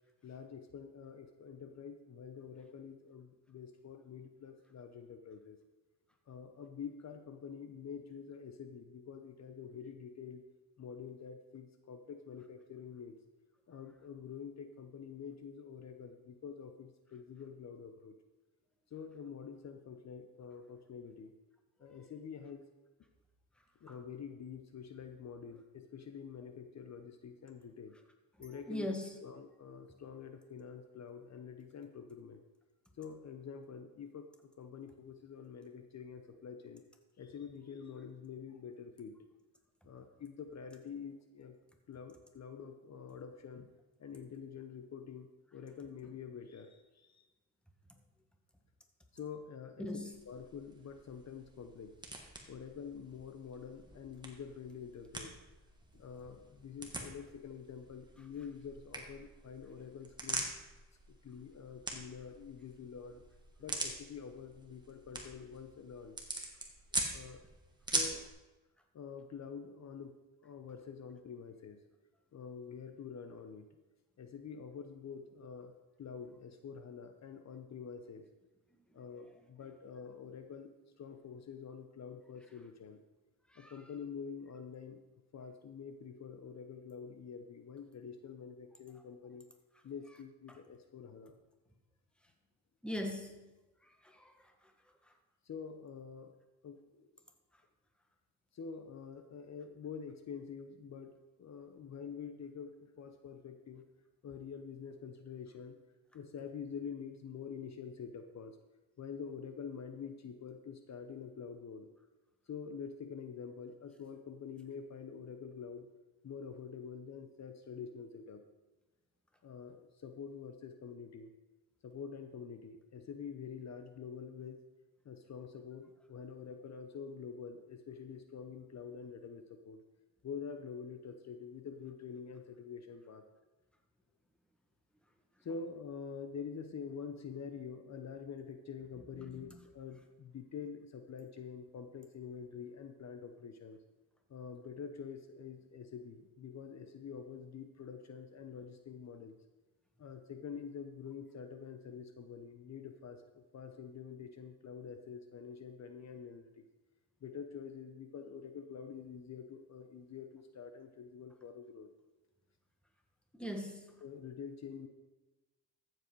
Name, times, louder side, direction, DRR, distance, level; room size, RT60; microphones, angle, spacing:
voice 1, 0.2-5.6 6.3-10.4 10.8-13.2 13.7-18.2 18.9-21.4 21.8-22.6 23.8-28.0 28.4-28.9 29.2-32.4 33.0-36.8 37.2-39.2 39.8-41.5 41.9-43.7 44.0-47.3 49.1-49.9 50.2-52.0 52.5-55.4 55.9-60.5 61.1-63.2 63.6-66.2 67.1-67.4 67.9-68.2 68.9-70.1 70.4-71.8 72.3-73.7 74.2-78.3 78.9-80.7 81.0-83.0 83.6-85.0 85.3-89.4 89.8-91.3 95.4-96.3 96.6-97.1 98.5-101.1 101.4-103.9 104.2-105.8 106.1-108.6 109.0-111.9 112.5-115.9 116.2-118.4 119.4-121.3 121.8-124.6 125.0-129.8 130.2-133.2 135.4-143.8 144.3-149.3 150.0-156.6 157.2-161.9 164.0-164.9, left 6 dB, 50° left, 7 dB, 1.0 m, -47 dB
voice 2, 28.7-29.2 49.8-50.2 83.5-83.8 92.8-93.5 94.0-94.3 139.2-139.5 163.4-164.0, left 1 dB, 5° left, 4 dB, 1.6 m, -40 dB
sound 1, 50.1-68.3, right 2 dB, 10° right, 2.0 m, -44 dB
14.0 x 7.8 x 4.7 m, 1.1 s
cardioid pair, 100°, 35 cm